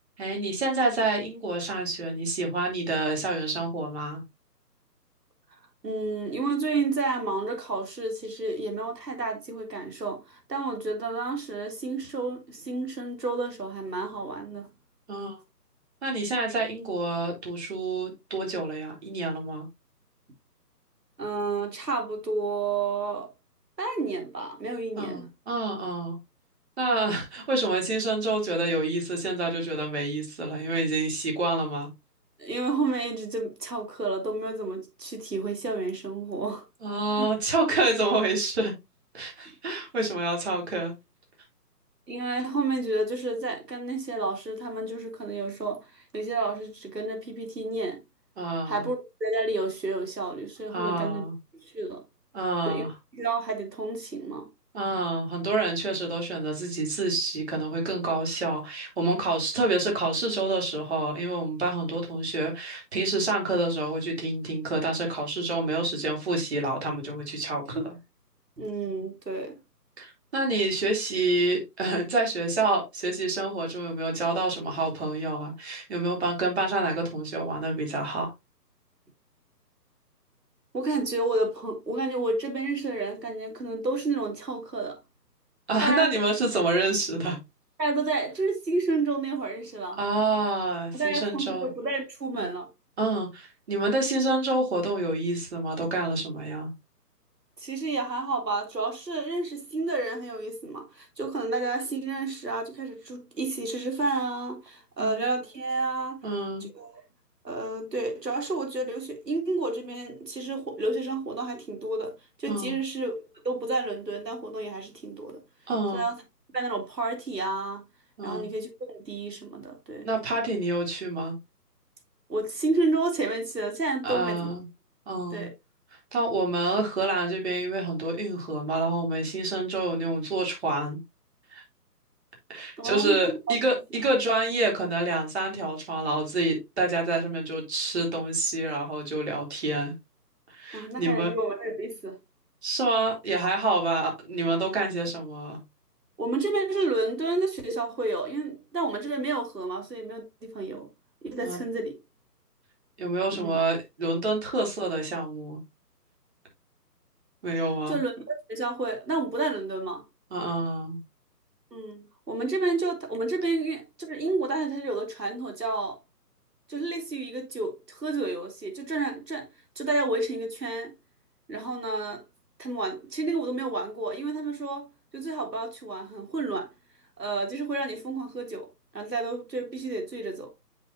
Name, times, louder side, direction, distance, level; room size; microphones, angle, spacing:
voice 1, 0.2-4.2 15.1-15.4 16.0-19.7 25.0-26.2 26.8-31.9 36.8-38.7 39.1-40.9 48.4-48.9 50.7-51.3 52.3-52.9 54.7-68.0 70.0-78.3 85.7-87.4 90.0-91.7 93.0-96.7 105.0-105.1 106.2-106.7 112.5-112.8 115.7-116.0 118.2-118.5 120.0-121.3 124.0-124.6 125.1-125.5 126.1-131.0 131.5-131.6 132.5-139.9 140.5-141.3 142.6-145.6 151.4-151.6 153.0-155.6 157.4-158.0 160.3-161.0, right 2 dB, 40° right, 3.6 m, -28 dB
voice 2, 5.8-14.7 21.2-23.3 23.8-25.3 32.4-36.6 37.1-37.3 42.1-48.0 48.7-51.2 51.6-52.0 52.6-52.9 53.1-54.5 68.6-69.6 80.7-85.0 85.8-86.1 87.8-90.0 90.9-92.7 97.6-106.2 106.6-106.9 107.4-115.4 115.9-116.2 116.5-117.8 118.2-120.1 122.3-124.5 125.3-125.5 132.8-133.2 133.5-133.6 140.7-142.2 146.2-150.9 151.2-152.0 153.3-153.6 157.9-160.0 161.7-166.0 166.7-169.5 169.8-170.9 171.5-172.2 172.6-174.9 175.1-176.7 177.2-178.7 178.9-180.5, right 3 dB, 80° right, 3.5 m, -30 dB
7.8 x 6.5 x 2.9 m
figure-of-eight pair, 155°, 49 cm